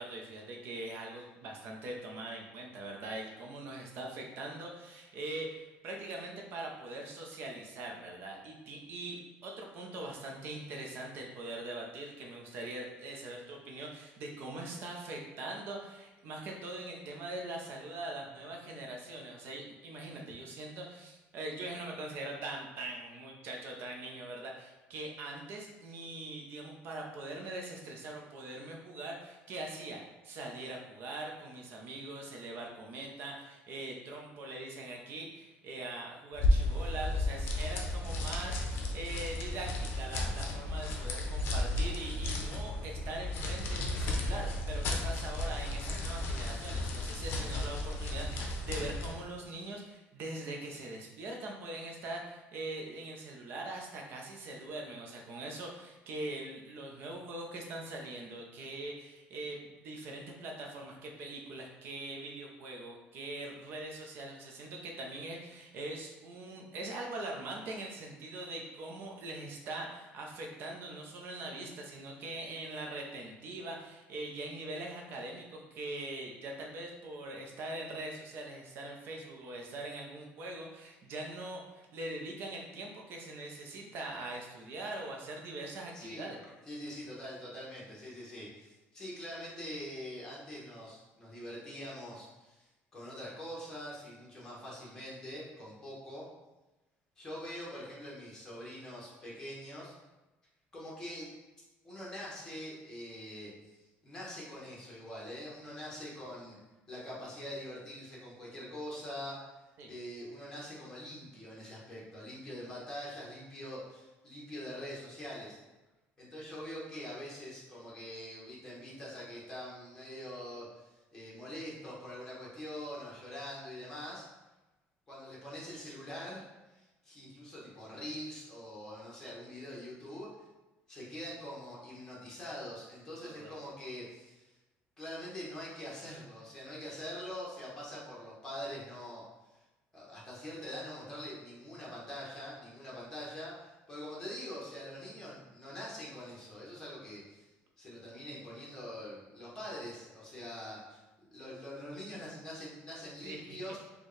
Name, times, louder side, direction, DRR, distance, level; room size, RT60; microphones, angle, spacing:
voice 1, 0.0-86.4 109.8-109.9 133.2-133.5 153.2-153.5, right 2 dB, 50° right, 0 dB, 0.7 m, -42 dB
sound 1, 36.3-49.2, left 1 dB, 55° left, 0.6 m, -33 dB
voice 2, 85.9-86.3 86.6-96.3 97.2-100.0 100.7-101.3 101.8-103.8 104.0-106.6 106.9-109.5 109.9-115.6 116.2-124.2 125.1-130.5 130.9-134.6 135.0-139.6 139.9-147.5 147.8-153.8, equal, 15° left, -6 dB, 1.0 m, -44 dB
4.4 x 2.3 x 3.2 m, 1.1 s
cardioid pair, 175°, 5 cm